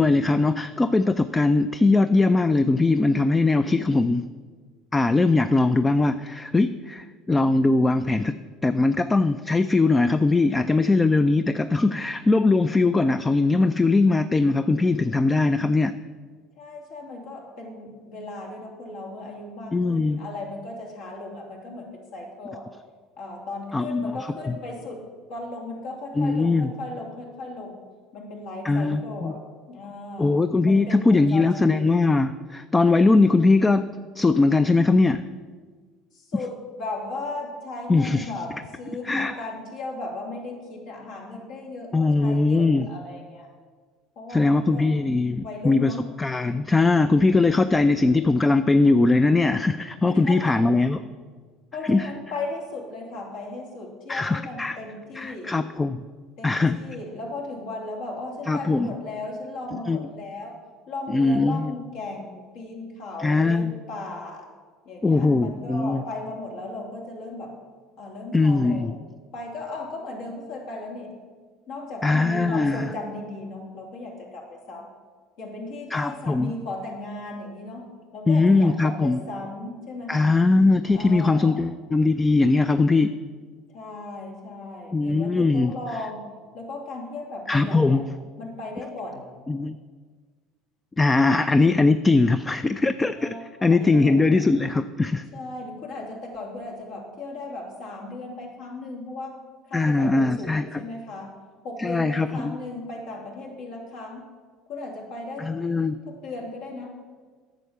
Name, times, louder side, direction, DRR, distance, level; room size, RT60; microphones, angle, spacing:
voice 1, 0.0-4.2 4.9-8.4 8.6-15.9 19.7-20.2 23.7-24.0 24.5-24.6 26.2-26.7 28.6-29.3 30.2-33.8 34.2-35.2 37.9-38.3 39.0-39.3 41.9-42.9 44.3-51.1 51.9-52.1 54.1-54.8 55.1-56.0 56.4-56.8 58.5-58.9 59.7-60.0 61.1-61.7 63.2-63.7 65.0-66.0 68.3-68.9 72.0-72.9 75.9-76.5 78.3-79.2 80.1-83.1 84.9-85.7 87.5-88.0 89.5-89.8 91.0-93.4 93.6-95.2 99.7-100.8 101.8-102.6 105.4-106.0, left 3 dB, 15° left, 11 dB, 0.4 m, -20 dB
voice 2, 16.5-21.9 22.1-22.6 23.2-25.0 25.3-27.8 28.1-29.4 29.7-31.9 36.1-36.5 36.8-38.5 38.8-43.5 44.2-44.9 45.4-46.0 50.1-50.7 51.7-55.5 56.4-60.6 60.9-64.4 64.8-67.5 68.0-69.0 69.3-71.1 71.7-74.9 75.4-77.9 78.1-80.3 80.9-81.6 83.7-86.2 86.5-88.0 88.4-89.3 93.2-94.2 95.3-99.3 99.7-101.3 101.6-104.2 104.7-105.6 106.1-106.9, left 2 dB, 70° left, -1 dB, 2.7 m, -36 dB
9.1 x 6.4 x 6.8 m, 1.5 s
supercardioid pair, 100°, 0 cm